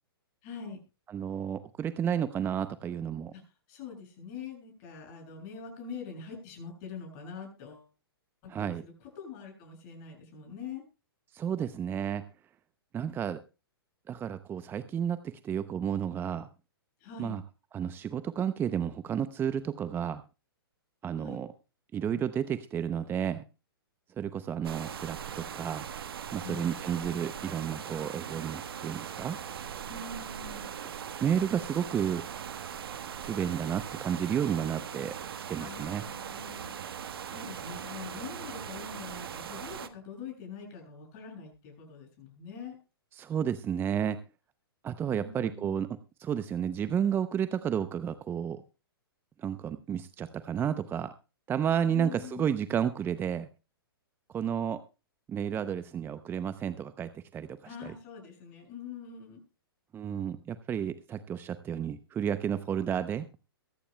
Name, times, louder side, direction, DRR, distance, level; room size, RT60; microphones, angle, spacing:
voice 1, 0.4-0.8 3.3-3.4 3.7-7.9 8.6-10.8 17.0-17.4 21.2-21.4 26.4-26.7 29.9-30.7 35.6-42.8 45.1-45.8 51.9-52.5 57.6-59.4, left 6 dB, 40° left, 1 dB, 7.1 m, -44 dB
voice 2, 1.1-3.3 8.5-8.8 11.3-12.2 12.9-13.4 14.1-16.5 17.2-17.4 17.7-20.2 21.0-21.5 21.9-23.4 24.2-25.9 26.3-29.4 31.0-32.3 33.2-35.2 35.5-36.0 43.1-44.2 44.8-48.6 49.4-51.1 51.5-53.5 54.3-54.8 55.3-57.9 59.9-63.2, right 8 dB, 15° right, 12 dB, 0.6 m, -32 dB
sound 1, 24.6-39.9, right 8 dB, 70° right, 1.3 m, -40 dB
23.0 x 10.0 x 2.2 m, 0.31 s
hypercardioid pair, 120°, 13 cm